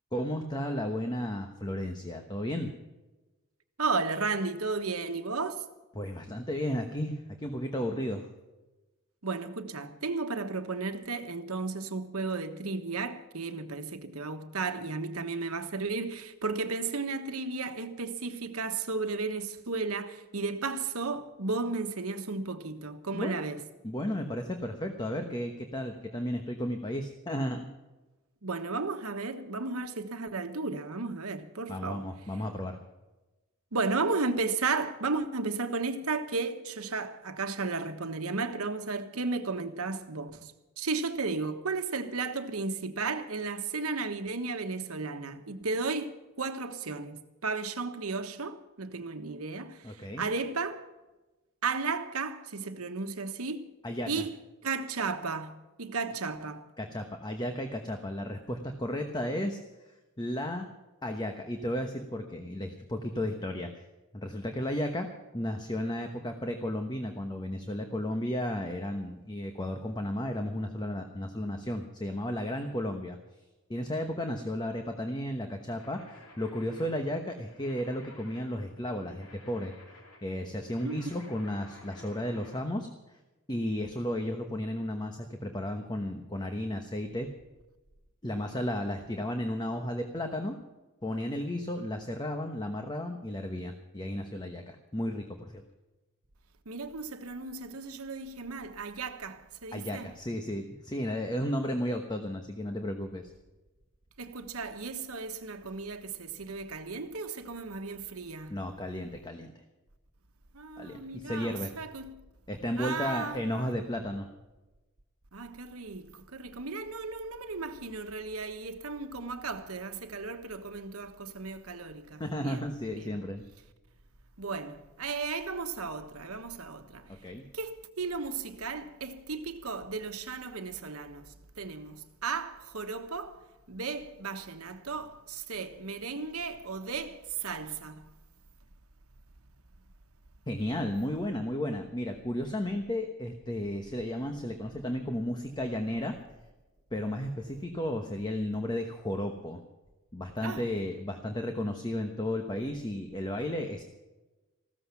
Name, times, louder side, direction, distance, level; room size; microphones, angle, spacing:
voice 1, 0.1-2.7 5.9-8.3 23.1-23.4 23.8-27.6 31.7-32.8 49.8-50.3 53.8-54.1 56.8-59.6 60.2-60.7 61.0-63.9 64.1-65.1 65.3-73.2 73.7-79.7 80.2-82.9 83.5-87.3 88.2-90.5 91.0-95.6 99.7-103.2 108.5-109.5 110.8-111.7 112.5-114.3 122.2-123.4 127.2-127.5 140.5-146.2 146.9-149.6 150.1-153.8, left 1 dB, 20° left, 1.1 m, -33 dB
voice 2, 3.8-5.6 9.2-23.6 28.4-32.1 33.7-50.8 51.6-53.7 54.1-56.7 80.8-81.1 96.6-100.2 104.2-108.6 110.5-112.2 112.8-113.7 115.3-123.2 124.4-127.2 127.5-138.1 150.4-150.7, right 4 dB, 90° right, 1.3 m, -34 dB
sound 1, 75.8-82.6, left 2 dB, 70° left, 3.4 m, -54 dB
15.0 x 13.5 x 5.9 m
head